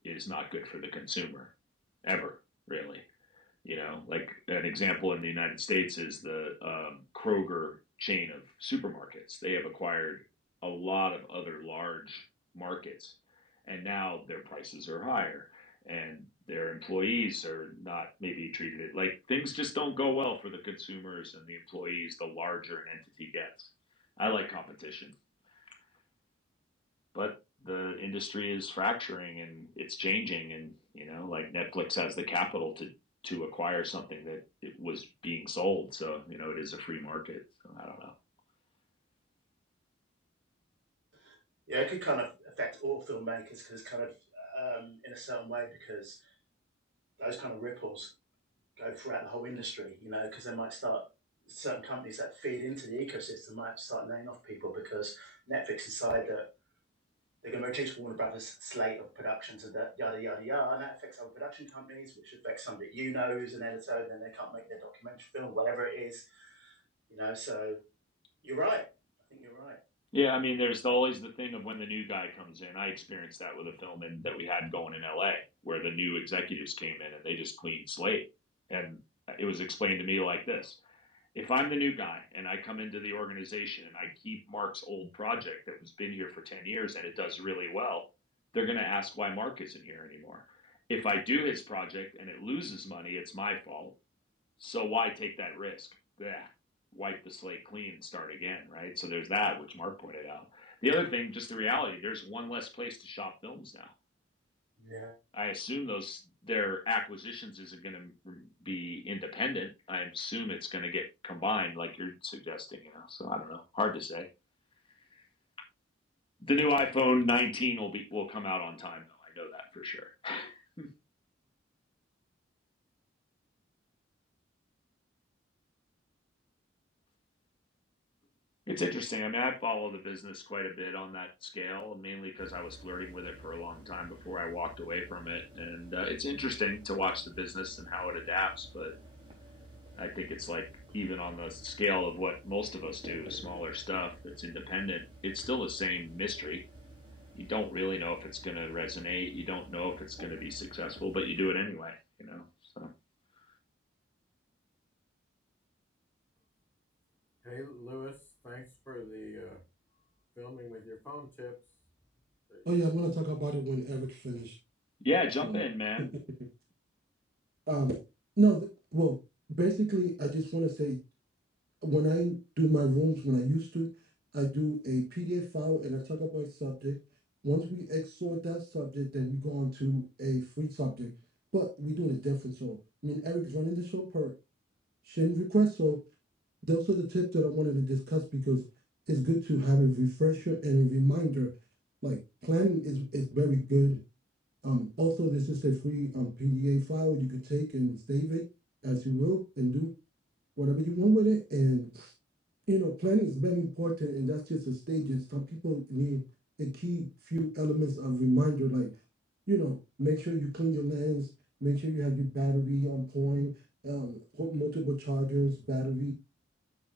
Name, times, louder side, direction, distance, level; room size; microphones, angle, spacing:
voice 1, 0.0-1.5 2.0-2.4 2.7-3.0 3.6-4.2 4.5-10.2 10.6-12.2 12.5-13.1 13.7-23.7 24.2-25.1 27.1-27.3 27.6-32.9 33.2-37.4 37.6-38.1 70.1-78.2 78.7-79.0 79.3-80.7 81.3-88.0 88.5-90.4 90.9-93.9 94.6-95.9 96.2-96.5 96.9-103.9 105.3-114.3 116.4-120.9 128.7-138.9 139.9-140.6 140.9-146.6 147.3-152.4 152.8-152.9 165.0-166.1, left 2 dB, 25° left, 1.6 m, -35 dB
voice 2, 41.7-46.2 47.2-48.1 48.8-51.0 51.5-56.4 57.4-66.7 67.1-67.8 68.4-68.8 69.3-69.8 104.8-105.1, right 2 dB, 70° right, 4.9 m, -36 dB
sound 1, 132.4-151.5, right 1 dB, 25° right, 3.7 m, -52 dB
voice 3, 157.4-159.6 160.4-161.6 162.5-163.1, left 2 dB, 10° left, 3.3 m, -45 dB
voice 4, 162.6-164.6 165.4-165.6 167.7-168.0 168.4-169.2 169.6-171.0 171.8-173.9 174.3-177.0 177.4-181.1 181.5-182.8 183.0-184.3 185.0-186.0 186.7-188.6 189.1-191.5 192.0-194.0 194.6-198.5 198.8-199.9 200.6-202.1 202.7-206.2 206.6-208.9 209.5-211.3 211.6-213.5 213.8-216.1, right 1 dB, 55° right, 1.3 m, -29 dB
10.0 x 7.5 x 2.6 m
head